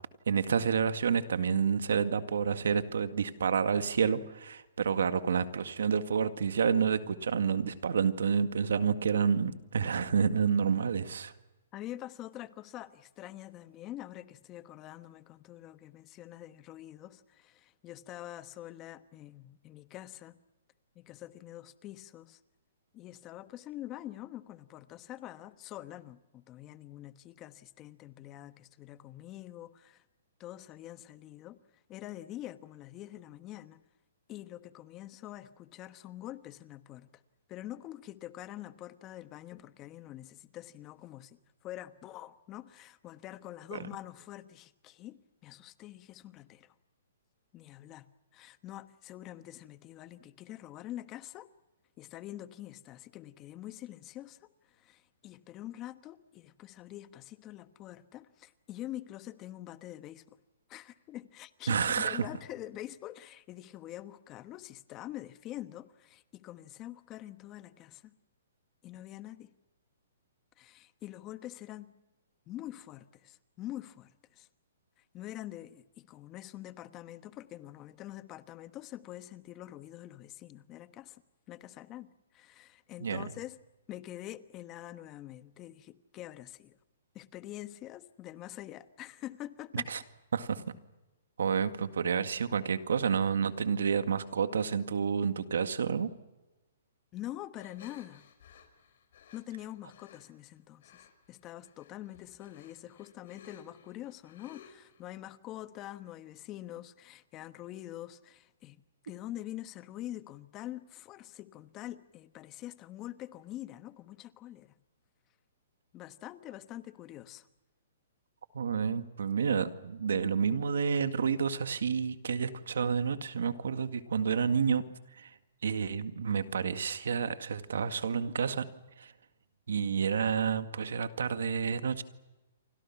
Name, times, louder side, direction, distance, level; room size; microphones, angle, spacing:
voice 1, 0.3-11.3 43.7-43.8 61.7-62.3 83.0-83.2 89.7-90.0 90.3-90.7 91.4-96.1 118.5-124.8 125.2-125.3 125.6-128.7 129.0-129.1 129.7-132.0, right 6 dB, 80° right, 1.9 m, -29 dB
voice 2, 11.7-20.3 20.9-22.4 22.9-30.0 30.4-31.6 31.9-33.8 34.3-37.1 37.5-41.4 41.6-46.7 47.5-51.5 52.0-54.5 54.8-60.2 60.7-68.2 68.8-69.5 70.6-72.0 72.5-74.5 75.1-81.2 81.5-83.6 83.9-86.8 87.1-89.9 97.1-98.2 99.3-108.8 109.1-114.8 115.9-117.5, left 14 dB, 25° left, 1.2 m, -45 dB
sound 1, 97.5-100.2 100.8-101.3 101.6-105.0, left 7 dB, 60° left, 5.4 m, -57 dB
29.5 x 25.0 x 5.9 m
hypercardioid pair, 155°, 0 cm